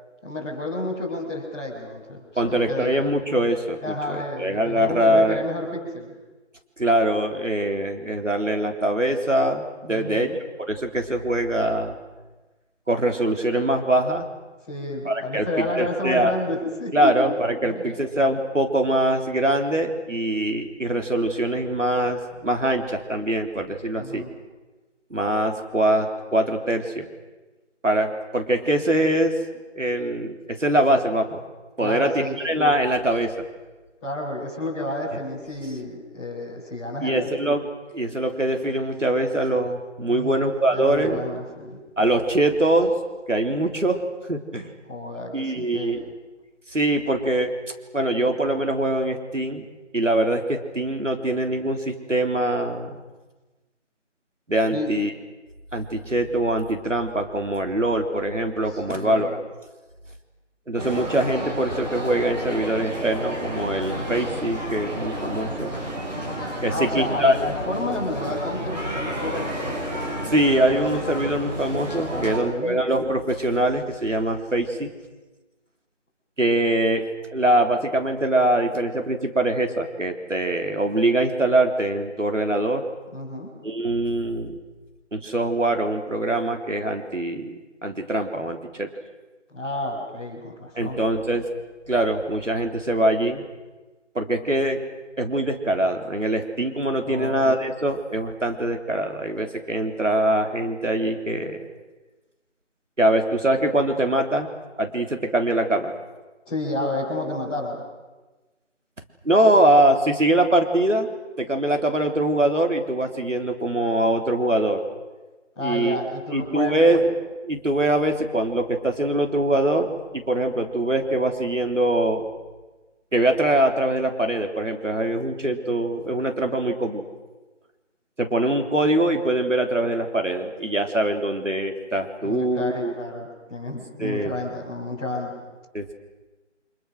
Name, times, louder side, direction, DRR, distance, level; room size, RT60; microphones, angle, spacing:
voice 1, 0.2-3.0 3.8-6.1 9.9-10.4 14.7-17.1 17.6-18.0 23.9-24.3 31.8-32.4 34.0-37.3 40.1-40.4 40.7-41.8 44.9-46.0 54.7-54.9 58.7-59.4 66.6-69.9 72.1-72.8 83.1-83.5 89.5-91.0 97.1-97.4 106.5-107.8 115.6-117.0 132.2-135.3, left 1 dB, 5° left, -9 dB, 3.8 m, -31 dB
voice 2, 2.4-5.4 6.8-10.3 10.7-12.0 12.9-14.3 15.1-16.3 16.9-24.3 25.1-27.1 27.8-29.4 29.7-31.4 31.8-32.1 32.4-33.4 37.0-37.7 37.9-41.2 42.0-42.9 43.3-44.0 44.3-44.7 45.3-46.0 46.7-47.5 47.9-49.7 49.9-53.0 54.5-55.1 55.7-59.4 60.7-65.7 66.6-67.4 70.2-74.9 76.4-82.9 83.6-84.6 85.1-88.9 90.8-91.5 91.9-93.4 94.2-94.8 95.2-101.7 103.0-104.5 104.8-106.0 109.3-111.1 111.4-114.8 115.6-116.0 116.3-117.0 117.4-122.3 123.1-127.1 128.2-132.9 134.0-134.3 135.7-135.9, right 1 dB, 85° right, 4 dB, 3.5 m, -23 dB
sound 1, 60.8-72.4, right 1 dB, 35° right, 6.5 m, -31 dB
29.5 x 26.0 x 6.3 m, 1.2 s
figure-of-eight pair, 165°, 36 cm